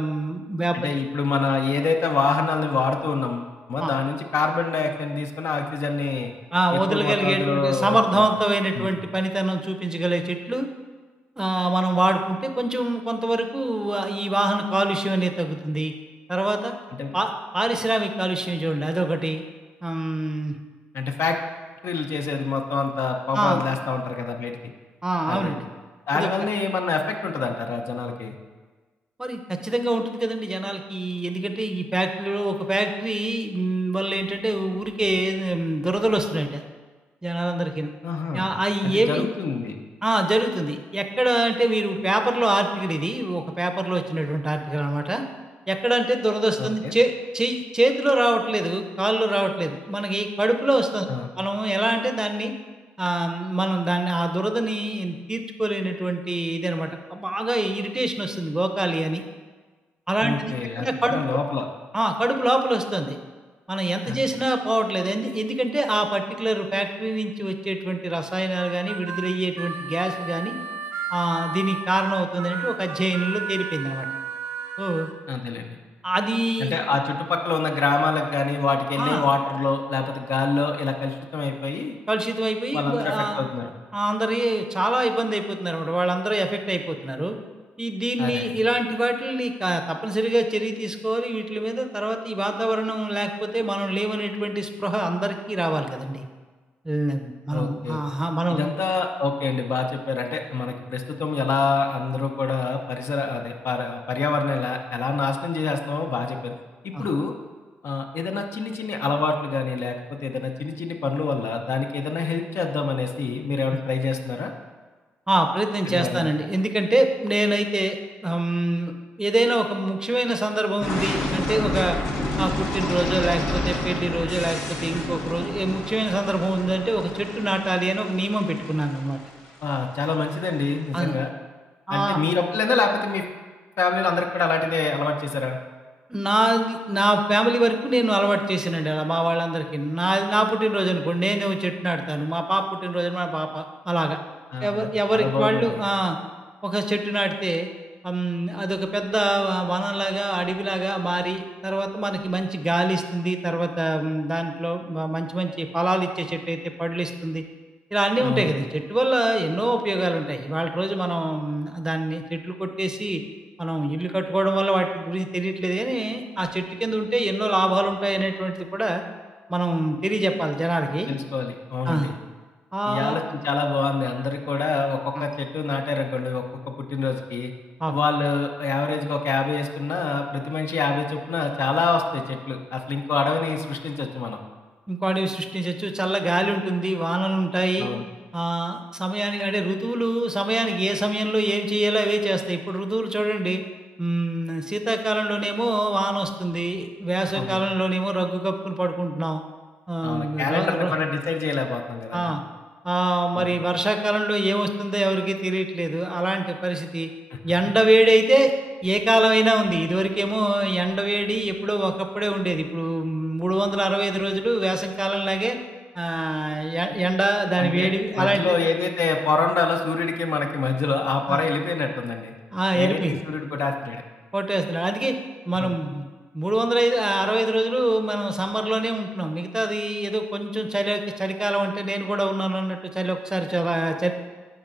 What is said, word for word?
హ్మ్. వ్యాప అంటే ఇప్పుడు మన ఏదైతే వాహనాల్ని వాడుతూ ఉన్నామో, ఆ! దాని నుంచి కార్బన్ డయాక్సైడ్‌ని తీసుకొని ఆక్సిజన్‌ని ఆ! ఎక్కువ మోతాదులో వదలగలిగేటువంటి వదులుతుంటారు. హ్మ్. సమర్థవంతమైనటువంటి పనితనం చూపించగలిగే చెట్లు ఆహ్, మనం వాడుకుంటే కొంచెం కొంతవరకు ఆహ్, ఈ వాహన కాలుష్యం అనేది తగ్గుతుంది. తర్వాత అంటే పా పారిశ్రామిక కాలుష్యం చూడండి అదొకటి. హ్మ్. అంటే ఫ్యాక్టరీలు చేసేది మొత్తం అంతా పొగ ఆ! వదిలేస్తా ఉంటారు కదా! బయటికి. ఆ! అది. అవునండి. దాని అదొక వలన ఏమన్నా ఎఫెక్ట్ ఉంటదంటారా జనాలకి? మరి ఖచ్చితంగా ఉంటుంది కదండీ జనాలకి. ఎందుకంటే ఈ ఫ్యాక్టరీలో ఒక ఫ్యాక్టరీ హ్మ్, వల్లేంటంటే ఊరికే హ్మ్, దురదలొస్తున్నాయట జనాలందరికీను. ఆహా! ఆహ్, అయి అంటే ఏమి జరుగుతుంది. ఆ! జరుగుతుంది. ఎక్కడ అంటే మీరు పేపర్‌లో ఆర్టికల్ ఇది. ఒక పేపర్‌లో వచ్చినటువంటి ఆర్టికల్ అనమాట. ఎక్కడంటే దురదొస్తుంది ఓకే. చే చెయ్యి చేతిలో రావట్లేదు, కాల్లో రావట్లేదు. మనకి కడుపులో వస్తుంది. ఆ! మనం ఎలా అంటే దాన్ని ఆహ్, మనం దాన్ని ఆ దురదని తీర్చుకోలేనటువంటి ఇదనమాట. బాగా ఇరిటేషనొస్తుంది గోకాలి అని. అలాంటిది ఓకే. ఎక్కడ అది కూడా కడుపు లోపల. ఆ! కడుపు లోపలొస్తుంది. మనం ఎంత అదే. చేసినా పోవట్లేదు. ఎందు ఎందుకంటే ఆ పర్టిక్యులర్ ఫ్యాక్టరీ నుంచి వచ్చేటువంటి రసాయనాలు గాని, విడుదలయ్యేటువంటి గ్యాస్ గాని ఆహ్, దీనికి కారణం అవుతుందనేది ఒక అధ్యయనంలో తేలిపోయిందనమాట. సో, అదేలెండి. అది అంటే ఆ చుట్టుపక్కల ఉన్న గ్రామాలకు గాని, వాటికెళ్ళే ఆ! వాటర్‌లో లేపోతే గాలిలో ఇలా కలుషితం అయిపోయి కలుషితం అయిపోయి బ వాళ్ళందరూ ఎఫెక్ట్ ఆహ్, అవుతున్నారు. అందరి చాలా ఇబ్బందయిపోతున్నారనమాట. వాళ్ళందరూ ఎఫెక్ట్ అయిపోతున్నారు. ఈ దీన్ని అదే. ఇలాంటి వాటిల్ని క తప్పనిసరిగా చర్య తీసుకోవాలి. వీటిల మీద తర్వాత ఈ వాతావరణం లేకపోతే మనం లేవనేటువంటి స్పృహ అందరికీ రావాలి కదండీ! హ్మ్. మనం ఓకే. ఆహా! మనం ఇదంతా ఓకే అండి. బా చెప్పారు. అంటే మనకి ప్రస్తుతం ఎలా అందరూ కూడా పరిసర అదే పర పర్యావరణం ఎలా ఎలా నాశనం చేసేస్తున్నామో బా చెప్పారు. ఆ! ఇప్పుడు ఆహ్, ఏదైనా చిన్ని చిన్ని అలవాట్లు గాని, లేకపోతే ఏదైనా చిన్ని చిన్ని పనుల వల్ల దానికి ఏదైనా హెల్ప్ చేద్దామనేసి మీరేమైనా ట్రై చేస్తున్నారా? ఆ! ప్రయత్నం చిన్నగా? చేస్తానండి. ఎందుకంటే నేనైతే హ్మ్, ఏదైనా ఒక ముఖ్యమైన సందర్భం ఉంది అంటే ఒక ఆహ్, పుట్టినరోజో, లేకపోతే పెళ్లి రోజో, లేకపోతే ఇంకొక రోజు ఏ ముఖ్యమైన సందర్భం ఉందంటే ఒక చెట్టు నాటాలి అని ఒక నియమం పెట్టుకున్నాననమాట. ఆ! చాలా మంచిదండి అది. నిజంగా. అంటే ఆ! మీరొక్కళ్ళేనా? లేకపోతే మీ ఫ్యామిలీలో అందరికి కూడా అలాంటిదే అలవాటు చేసారా? నాది నా ఫ్యామిలీ వరకు నేను అలవాటు చేశానండి అలా మా వాళ్ళందరికి. నాది నా పుట్టినరోజనుకోండి నేను చెట్టు నాటుతాను. మా పాప పుట్టినరోజు మా పాప అలాగా. ఎవ ఆహా! చాలా ఎవరికి వాళ్ళు బాగుందండి. ఆ! ఒక చెట్టు నాటితే హ్మ్. అదొక పెద్ద వనంలాగా, అడవిలాగా మారి తర్వాత మనకి మంచి గాలిస్తుంది. తర్వాత హ్మ్. దాంట్లో మ మంచి మంచి ఫలాలిచ్చే చెట్టయితే పళ్ళిస్తుంది. ఇలా అన్నీ ఉంటాయి అవును. గదా! చెట్టు వల్ల ఎన్నో ఉపయోగాలుంటాయి. ఇవాళటి రోజు మనం దాన్ని చెట్లు కొట్టేసి మనం ఇల్లు కట్టుకోవడం వల్ల వాటి గురించి తెలియట్లేదు గానీ, ఆ చెట్టు కింద ఉంటే ఎన్నో లాభాలుంటాయనేటువంటిది కూడా మనం తెలియజెప్పాలి జనాలకి. తెలుసుకోవాలి. ఆ! అవునండి. ఈ ఆహ్, ఆలోచన చాలా బావుంది. అందరూ కూడా ఒక్కొక్క ఆ! చెట్టు నాటారనుకోండి, ఒక్కొక్క పుట్టినరోజుకి ఆ! వాళ్ళు యావరేజ్‌గా ఒక యాభై యేసుకున్నా ప్రతి మనిషి యాభై చొప్పున చాలా వస్తాయి చెట్లు. అసలు ఇంకో అడవిని సృష్టించొచ్చు మనం. ఇంకో అడవి సృష్టించొచ్చు. చల్ల గాలుంటుంది, వానలుంటాయి. అవును. ఆహ్, సమయానికి అంటే ఋతువులు సమయానికి ఏ సమయంలో ఏం చేయాలో అవే చేస్తాయి. ఇప్పుడు ఋతువులు చూడండి హ్మ్. శీతాకాలంలోనేమో వానొస్తుంది. అవును. వేసవికాలంలోనేమో రగ్గు కప్పుకొని పడుకుంటున్నాం. అవును. ఆహ్, ర క్యాలెండర్‌ని ర కూడా డిసైడ్ చేయలేకపోతున్నాం ఆ! గదా! ఆహ్, మరి అవును. వర్షాకాలంలో ఏమొస్తుందో ఎవరికీ తెలియట్లేదు. అలాంటి పరిస్థితి. ఎండ వేడైతే ఏ కాలమైనా ఉంది. ఇదివరకేమో ఎండ వేడి ఎప్పుడో ఒకప్పుడే ఉండేది. ఇప్పుడు మూడు వందల అరవై ఐదు రోజులు వేసవి కాలంలాగే ఆహ్, ఎ ఎండ దాని అంటే వేడి మధ్యలో అలాంటి ఏదైతే పొరుండాలో సూర్యుడికి, మనకి మధ్యలో ఆ పొర ఆ! ఎళ్ళిపోయినట్టుందండి. ఆ! డైరెక్ట్‌గా ఎళ్ళిపోయింది. సూర్యుడు కొట్టేస్తున్నాడు. కొట్టేస్తున్నాడు. అందుకే మనం అవును. మూడు వందల ఐదు ఆహ్, అరవై ఐదు రోజులు మనం సమ్మర్‌లోనే ఉంటున్నాం. మిగతాది ఏదో కొంచెం చలి చలికాలం అంటే నేను కూడా ఉన్నానన్నట్టు చలి ఒకసారి చాలా చలి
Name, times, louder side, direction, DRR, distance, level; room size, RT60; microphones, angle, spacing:
voice 1, 0.0-0.9 3.8-3.9 6.5-10.7 11.4-15.9 16.3-16.7 17.1-19.4 19.8-20.6 23.3-23.6 25.0-25.6 26.1-26.3 29.2-36.6 37.2-37.9 38.3-39.2 40.0-45.2 45.7-51.1 51.4-52.5 53.0-59.2 60.1-61.2 61.9-63.2 63.7-70.5 71.1-74.1 74.8-75.1 76.0-76.8 79.0-79.2 82.1-83.4 83.9-87.4 87.8-96.2 96.8-98.7 106.9-107.1 115.3-118.0 118.2-122.0 122.4-129.2 130.9-131.2 131.9-132.2 136.1-144.2 144.6-146.2 146.6-147.7 148.0-157.4 157.9-163.2 163.6-169.0 169.5-171.1 171.9-172.1 172.7-173.2 175.2-175.3 177.8-178.0 184.9-187.9 188.3-193.6 194.0-199.4 199.9-200.9 202.1-202.4 202.8-207.1 207.4-208.5 208.8-215.6 215.9-218.6 221.3-221.4 222.5-223.1 224.3-225.1 225.5-226.0 226.3-234.1, right 1 dB, 15° right, 5 dB, 0.6 m, -24 dB
voice 2, 0.7-6.3 6.7-8.2 8.8-9.0 16.9-17.2 20.9-21.4 21.8-24.6 25.3-25.6 26.1-28.4 38.0-38.5 38.8-39.8 46.6-46.9 51.1-51.3 60.2-61.7 64.1-64.2 75.3-75.8 76.6-82.0 82.7-83.7 88.2-88.5 97.5-98.0 98.5-106.5 106.8-107.3 107.8-114.5 115.9-116.3 129.6-131.3 131.9-133.2 133.8-135.6 144.5-145.8 158.2-158.5 171.1-172.1 172.9-177.5 177.9-184.4 187.8-188.0 197.3-197.6 200.0-202.3 203.4-203.5 207.3-207.4 217.6-217.9 218.2-222.3 222.7-224.0 225.6-225.8, left 4 dB, 65° left, 4 dB, 0.5 m, -26 dB
Harmonica, 68.5-75.1, right 6 dB, 80° right, 0.4 m, -33 dB
sound 1, 120.8-130.6, left 1 dB, 90° left, 1.0 m, -29 dB
8.8 x 4.5 x 2.6 m, 1.4 s
supercardioid pair, 65°, 5 cm